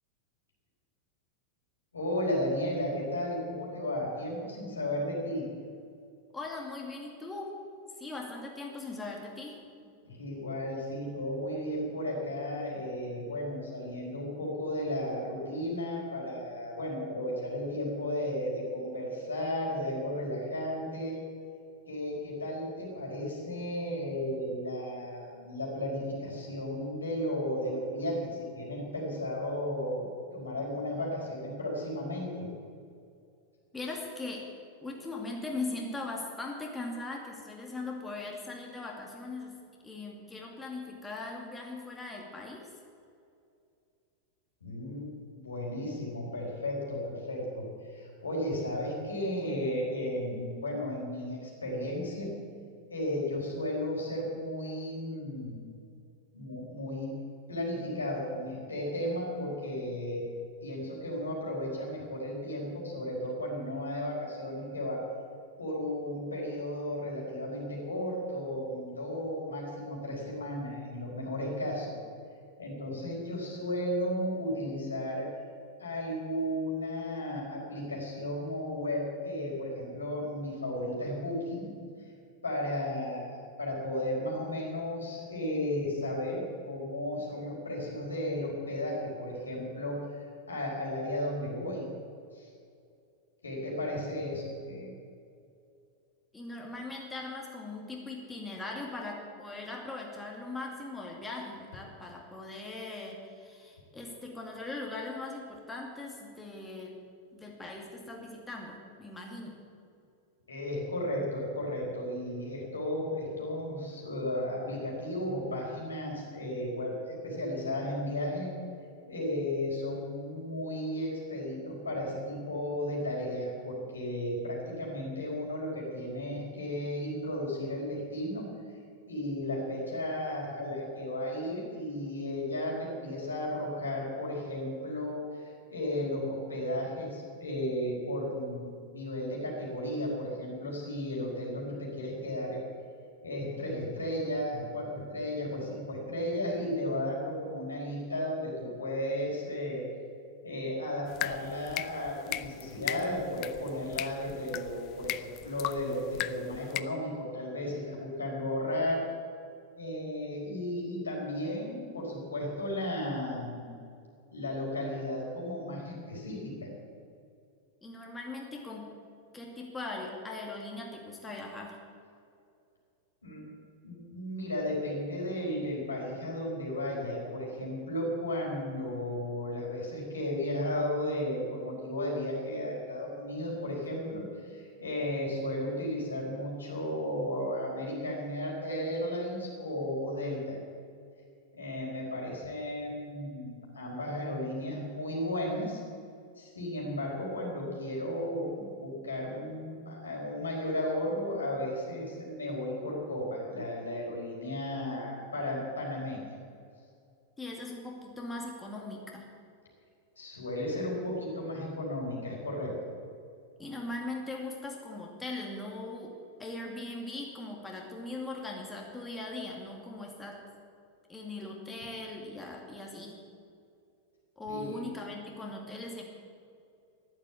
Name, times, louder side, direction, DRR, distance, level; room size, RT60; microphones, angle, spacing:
voice 1, 1.9-5.5 10.0-21.1 21.9-32.5 44.6-52.3 52.9-55.6 56.3-57.1 57.5-60.2 60.6-65.0 65.6-71.9 72.6-75.3 75.8-81.7 82.4-91.8 92.3-92.5 93.4-94.9 110.5-118.5 119.0-128.5 129.1-142.6 143.2-149.8 150.4-159.0 159.8-163.7 164.3-166.7 173.2-173.4 173.8-190.6 191.5-195.8 196.4-206.4 210.2-212.7 224.5-224.9, left 1 dB, 75° left, -2 dB, 4.8 m, -34 dB
voice 2, 6.3-7.6 8.0-9.6 33.7-34.5 34.8-39.6 39.8-42.7 96.3-107.0 107.3-109.6 167.8-168.9 169.3-171.8 207.4-209.3 213.6-220.4 221.1-223.2 224.4-226.0, left 2 dB, 10° left, -1 dB, 2.4 m, -40 dB
Dripping Fast A, 151.1-156.8, left 15 dB, 40° left, 0.6 m, -38 dB
13.5 x 12.0 x 8.4 m, 2.4 s
figure-of-eight pair, 90°, 0 cm